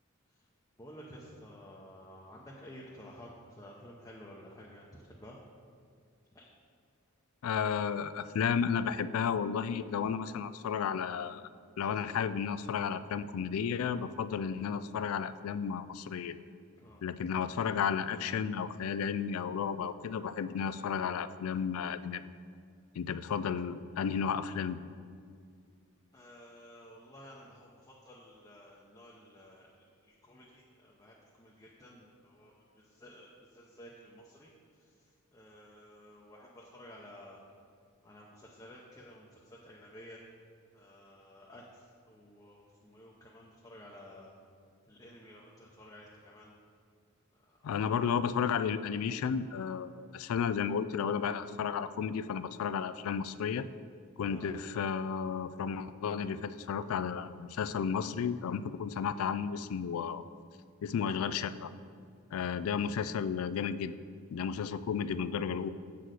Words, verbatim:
بقول لك يا اسطى، عندك اي اقتراحات افلام حلوه ولا حاجه انت بتحبها؟ آه، أفلام أنا بحبها والله. لو أنا مثلا أتفرج على لو أنا حابب إن أنا أتفرج على أفلام كوميدية، بفضل إن أنا أتفرج على أفلام مصرية. اه. لكن لو أتفرج على أكشن أو خيال علمي أو رعب أو كده، بحب إن أنا أتفرج على أفلام أجنبي. أنت بتفضل أنهي نوع أفلام؟ أه والله انا بحب بفضل آه، النوع ال- ال- الكوميدي. آه، بحب الكوميدي جدا، ب- بالذات بالذات زيك المصري. أه واحب اتفرج على على مسلسلات كده ومسلسلات اجنبيه. أه قتل و- واسمه ايه، وكمان بتفرج على الانمي لو انت بتتفرج عليه انت كمان. أنا برضه هو بتفرج على الأنيميشن. آه، بس أنا زي ما قلت، لو أنا بقى أتفرج على كوميدي فأنا بتفرج على أفلام مصرية. كنت اه. في آه، في رمضان اللي فات اتفرجت على مسلسل مصري، آه، ممكن تكون سمعت عنه، اسمه آه، اسمه أشغال شقة. آه، ده مسلسل جامد جدا. ده مسلسل كوميدي من الدرجة الأولى.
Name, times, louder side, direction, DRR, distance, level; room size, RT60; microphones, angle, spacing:
voice 1, 0.8-5.4 6.3-6.4 16.8-17.1 26.1-37.4 38.0-40.2 40.7-44.3 44.9-46.6 47.3-47.6 54.2-54.5, equal, 15° left, -4 dB, 0.6 m, -53 dB
voice 2, 7.4-11.4 11.8-16.3 17.0-22.3 23.0-24.8 47.6-53.7 54.2-60.2 60.8-61.7 62.3-63.9 64.3-65.7, left 7 dB, 90° left, 14 dB, 0.3 m, -33 dB
7.7 x 4.2 x 6.3 m, 2.2 s
head